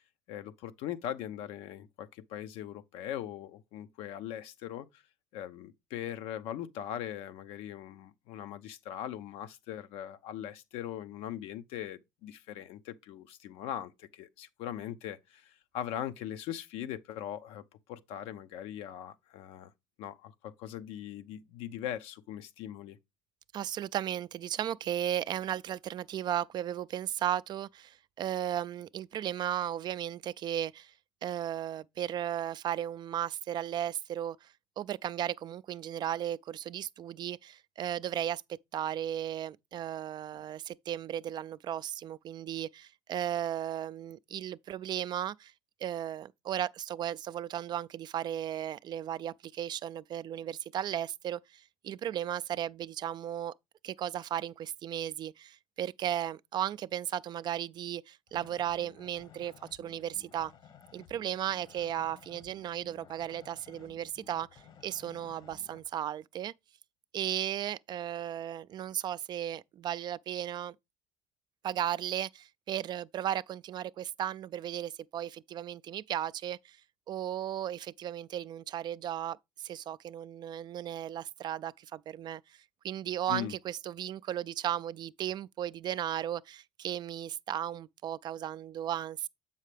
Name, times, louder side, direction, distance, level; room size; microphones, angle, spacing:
voice 1, 0.3-4.9 5.3-17.6 17.9-19.7 20.0-23.0 83.3-83.5, left 11 dB, 70° left, 0.7 m, -40 dB
voice 2, 23.5-30.9 31.2-38.4 38.7-45.5 45.8-53.5 53.8-60.5 60.9-66.5 67.1-70.7 71.6-76.8 77.1-89.3, right 11 dB, 45° right, 0.4 m, -35 dB
sound 1, 58.3-65.9, left 7 dB, 50° left, 1.1 m, -57 dB
7.3 x 5.5 x 3.3 m
hypercardioid pair, 75°, 10 cm